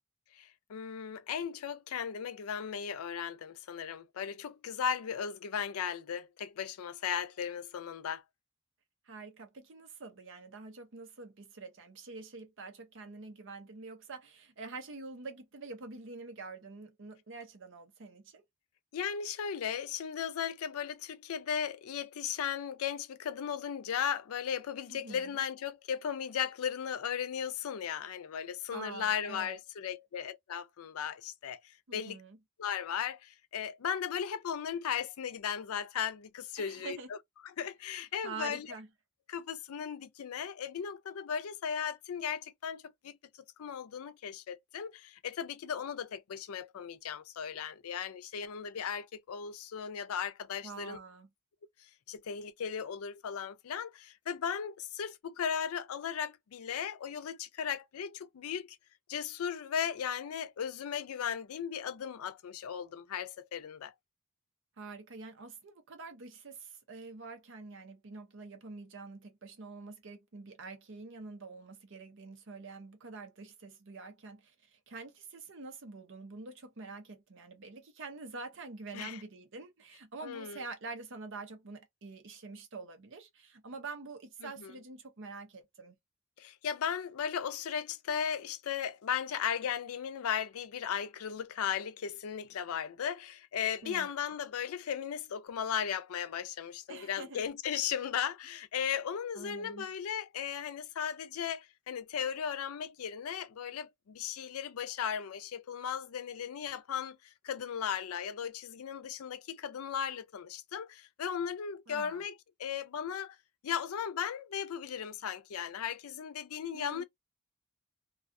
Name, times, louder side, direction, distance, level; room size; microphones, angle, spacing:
voice 1, 0.3-8.2 18.9-31.6 31.9-32.2 32.6-37.2 37.4-38.7 39.3-43.2 43.6-51.0 52.1-58.8 59.1-63.9 78.9-79.2 80.2-80.6 84.4-84.7 86.4-113.4 113.6-117.0, left 8 dB, 85° left, 0.4 m, -36 dB
voice 2, 9.1-18.4 24.9-25.3 28.7-29.6 31.9-32.4 36.6-37.1 38.2-38.9 50.6-51.3 64.8-86.0 93.8-94.1 96.9-97.4 99.4-99.9 111.9-112.2 116.7-117.0, right 3 dB, 60° right, 0.7 m, -46 dB
2.4 x 2.3 x 2.5 m
head